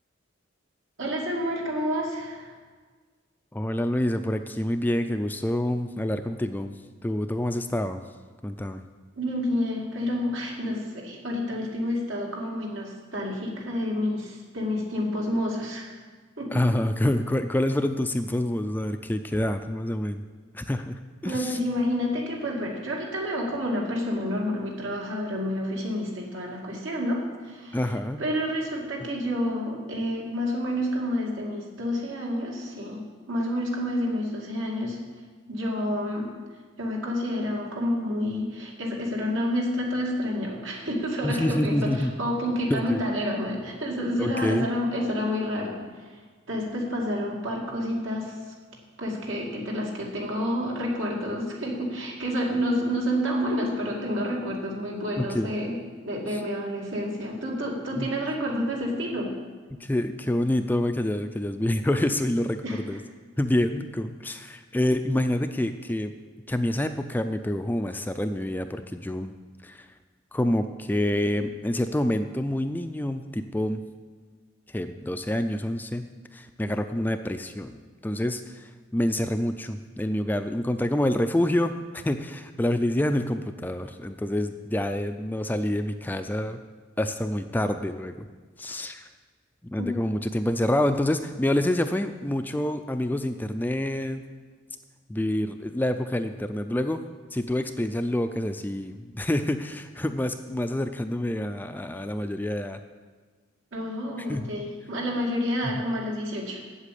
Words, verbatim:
Hola Samuel, ¿cómo vas? Hola Luisa, por aquí muy bien, qué gusto hablar contigo. ¿Tú, tú cómo has estado? Contame. Bien, bien, pero ay, no sé, ahorita último he estado como muy nostálgica de mis, de mis tiempos mozos. Ah, ¿cu- cu- ¿cuáles fueron tus tiempos mozos? A ver, ¿qué, qué edad, más o menos? No, pues imagínate que, pues bueno, yo ahorita me veo como una persona normal, muy trabajadora, muy oficinista y toda la cuestión, ¿no? Ajá, Pero resulta que yo, eh, más o menos como desde mis doce años, sí, más o menos como desde mis doce años, yo, yo me consideraba como muy, eso, eso era una mezcla toda extraña, eso ahora que lo pienso, como punquita ok, metalera, man. Eso, eso ok, era, eso era, eso era muy raro. Entonces, pues pasaron un par cositas, que, pues que, que de las que tengo recuerdos, que son, no, no son tan buenas, pero tengo recuerdos muy ok. buenos de, de, de mi adolescencia. ¿Tú, tú, tú tienes recuerdos de ese estilo? Qué, qué bonito que hayas, que hayas vivido eso y lo recuerdes. Bien. co- Eh, imagínate que, que, que a mí esa época me pegó como más tarde en mi vida porque yo como que en cierto momento muy niño, tipo que doce años, once me agarró como una depresión. Entonces me encerré mucho en mi hogar. Encontré como el refugio de la felicidad en el computador. Entonces ya de- no salí de mi casa hasta muy tarde luego. Andé como mucho tiempo encerrado. Entonces mi adolescencia fue mucho amigos de internet, vivir la época del internet. Luego sí tuve experiencias locas así, más, más acercándome a, a- a la mayoría de edad. Oh, ok. A la mayoría de edad, como a los dieciocho.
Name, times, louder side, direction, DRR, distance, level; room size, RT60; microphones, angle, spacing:
voice 1, 1.0-2.5 9.2-15.9 16.4-16.6 21.2-27.8 28.2-33.0 33.3-35.0 35.5-36.3 36.8-45.8 46.5-48.4 49.0-55.7 56.0-59.3 62.6-62.8 89.8-89.9 103.7-106.6, equal, 80° right, -2 dB, 2.4 m, -29 dB
voice 2, 3.5-6.7 7.0-8.0 8.4-8.8 16.5-20.2 20.5-21.6 27.7-28.2 41.2-42.1 42.7-43.0 44.2-44.7 55.2-55.5 56.3-56.4 58.0-58.1 59.7-63.0 63.4-66.1 66.5-69.3 69.6-69.9 70.3-73.8 74.7-76.0 76.3-77.7 78.0-86.6 87.0-88.2 88.6-89.0 89.6-94.2 95.1-97.0 97.3-102.8 104.2-104.5, left 1 dB, 10° left, 8 dB, 0.3 m, -27 dB
8.1 x 7.8 x 8.4 m, 1.5 s
head